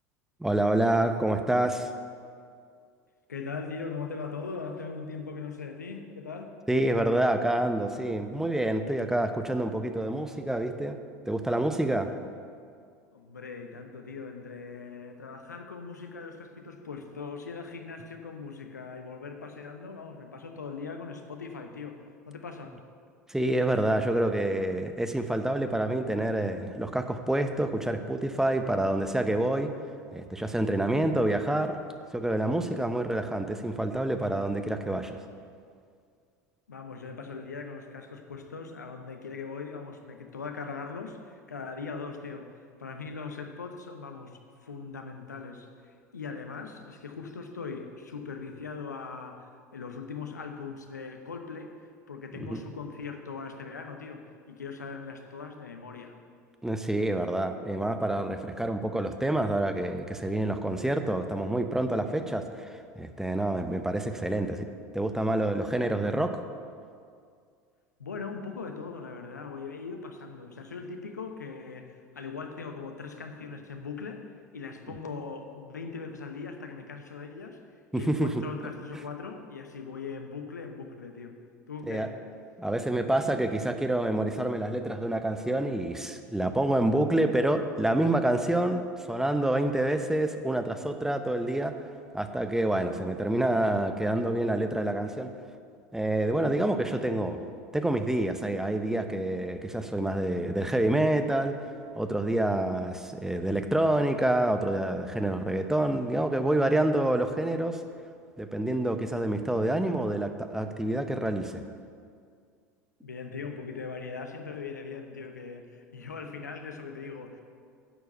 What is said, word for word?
Hola, hola, ¿cómo estás? ¿Qué tal, tío? ¿Cómo te va todo? Hace algún tiempo que no sé de ti. ¿Qué tal? Sí, es verdad, acá ando, sí. Muy bien, estoy acá escuchando un poquito de música, ¿viste? ¿Te gusta la música? Hombre, y tanto, tío, entre trabajar con música en los casquitos puestos, ir al gimnasio con música y volver paseando, vamos, me paso todo el día con Spotify, tío. ¿No te pasa? Sí, es verdad, yo creo que es infaltable para mí tener eh, los cascos puestos, escuchar Spotify para donde sea que voy, este, ya sea entrenamiento, viajar. Yo creo que la música es muy relajante, es infaltable para donde quieras que vayas. Vamos, yo me paso el día con los cascos puestos a donde quiera que voy, vamos, me quedo a cargarlos cada día o dos, tío. Para mí los AirPods son, vamos, fundamentales. Y además es que justo estoy súper viciado a los últimos álbums de Coldplay porque tengo su concierto ahora este verano, tío, y quiero saberlas todas de memoria. Eh, Sí, es verdad. Además, para refrescar un poco los temas, ahora que, que se vienen los conciertos, estamos muy pronto a las fechas. Este, no, me me parece excelente. Si te gustan más lo- los géneros de rock, Bueno, un poco de todo, la verdad. Hoy he ido pasando. O sea, soy el típico que al igual tengo como tres canciones en bucle y las pongo veinte veces al día hasta que me canso de ellas y encuentro otras tres o cuatro y así voy en bucle, en bucle, tío. ¿Tú Eh, qué? a a veces me pasa que quizás quiero memorizarme las letras de una canción y s- la pongo en bucle, pero la misma canción sonando veinte veces, una tras otra, todo el día, hasta que, bueno, se me termina quedando bien la letra de la canción. Eh, bueno, digamos que yo tengo, tengo mis días. Hay, hay días que quizás soy más de, del heavy metal, otros días eh, de electrónica, otros días de géneros reggaetón. Digamos que voy variando los géneros dependiendo quizás de mi estado de ánimo o de la act- actividad que realice. Bien, tío, un poquito de variedad siempre me viene bien, tío, que yo al final, eso que te digo,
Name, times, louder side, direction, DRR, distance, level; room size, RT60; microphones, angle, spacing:
voice 1, 0.4-1.9 6.7-11.0 11.3-12.1 23.3-29.7 30.1-31.8 32.1-35.2 52.4-52.6 56.6-64.7 64.9-66.4 77.9-78.4 81.9-82.1 82.6-91.7 92.1-95.3 95.9-97.4 97.7-101.6 101.9-107.8 108.4-111.6, right 1 dB, 5° right, 8 dB, 0.8 m, -27 dB
voice 2, 3.3-6.5 13.1-22.0 22.3-22.7 36.7-51.7 52.1-54.2 54.5-56.2 68.0-74.3 74.5-77.6 77.9-81.4 81.7-82.1 113.0-117.4, left 5 dB, 90° left, 4 dB, 0.9 m, -40 dB
11.0 x 4.7 x 7.8 m, 2.2 s
hypercardioid pair, 80°, 9 cm